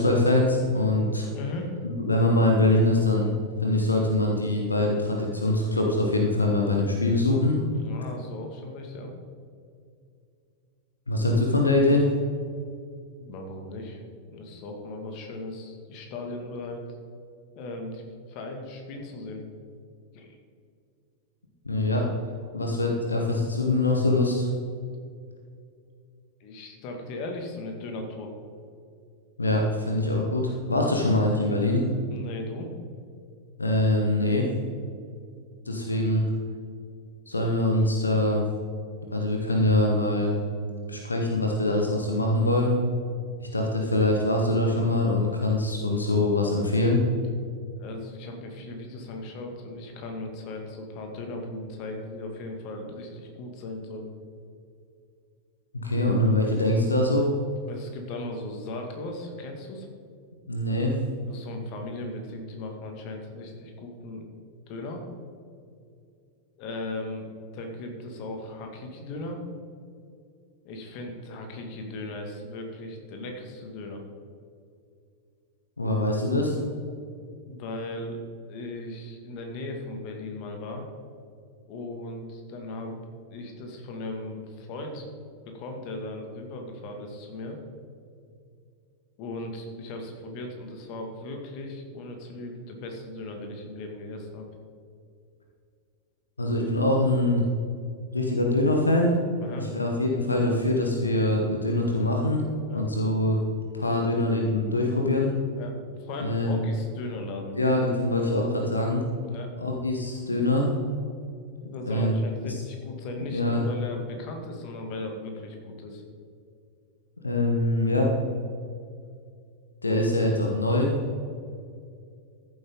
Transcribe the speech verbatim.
perfekt und Mhm. wenn man mal in Berlin ist, dann finde ich, sollte man die beiden Traditionsclubs auf jeden Fall mal beim Spiel besuchen. Ja, hast du auch schon recht, ja. Was hältst du von der Idee? Na, warum nicht? Ist auch mal was Schönes, die Stadien oder halt ähm, die Vereine spielen zu sehen. Ja. Was wird, auf was hast du denn noch so Lust? Ich sag dir ehrlich, so eine Döner-Tour. Ja, finde ich auch gut. Warst du schon mal hier in Berlin? Nee, du? Äh, nee. Deswegen sollen wir uns da, also wir können ja mal besprechen, was wir da alles noch so machen wollen. Ich dachte, vielleicht warst du da schon mal und kannst uns so was empfehlen. Also ich habe mir viele Videos angeschaut und ich kann uns halt so ein paar Dönerbuden zeigen, die auf jeden Fall richtig gut sein sollen. Okay, und um welche denkst du da so? Also es gibt einmal so Sarkos, kennst du's? Nee. Das ist so ein Familienbetrieb, die machen anscheinend richtig guten Döner. Ähm, da gibt es auch Hakiki-Döner. Ich finde, Hakiki-Döner ist wirklich der leckerste Döner. Woher weißt du das? Weil ich in der Nähe von Berlin mal war und dann habe ich das von einem Freund bekommen, der dann rübergefahren ist zu mir. Und ich habe es probiert und es war wirklich, ohne zu lügen, der beste Döner, den ich im Leben gegessen habe. Also ich bin auch ein richtiger Döner-Fan. Aha, Ich wäre auf jeden Fall dafür, dass wir eine Döner-Tour machen ja, und so ein paar Dönerläden durchprobieren. ja. Vor allem Ähm, Oggis Dönerladen. ja, den wollte ich auch gerade sagen. Ja, Augis Döner. der soll Ähm, anscheinend ist, richtig gut sein. Nicht nur, ja, weil er bekannt ist, sondern weil er wirklich gut ist. ähm, ja, der ist ja jetzt auch neu.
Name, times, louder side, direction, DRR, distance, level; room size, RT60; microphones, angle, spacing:
voice 1, 0.0-1.3 2.0-3.3 3.6-7.6 11.1-12.1 21.6-22.1 22.5-24.5 29.4-31.9 33.6-34.5 35.7-36.2 37.3-38.4 39.1-40.3 40.9-42.7 43.4-47.0 55.7-57.3 60.5-61.0 75.8-76.6 96.4-97.4 98.1-99.1 99.7-102.4 102.7-103.4 103.7-105.3 106.2-106.6 107.5-109.1 109.6-110.7 111.9-112.1 112.4-112.5 113.3-113.7 117.2-118.1 119.8-120.9, left 1 dB, 80° left, 1 dB, 1.1 m, -23 dB
voice 2, 1.3-1.8 7.7-9.1 13.2-14.0 14.3-16.8 17.6-19.4 20.1-20.4 26.4-28.3 30.9-31.0 32.1-32.7 47.7-54.1 57.7-59.9 61.3-64.3 64.7-65.0 66.6-67.3 67.5-69.4 70.6-74.0 77.4-78.2 78.5-80.9 81.7-83.0 83.3-85.1 85.5-87.6 89.2-94.5 99.4-99.7 102.7-102.8 105.6-107.6 109.3-109.6 111.6-116.0, left 2 dB, 45° left, 3 dB, 2.0 m, -37 dB
14.0 x 7.7 x 3.8 m, 2.4 s
figure-of-eight pair, 90°, 0 cm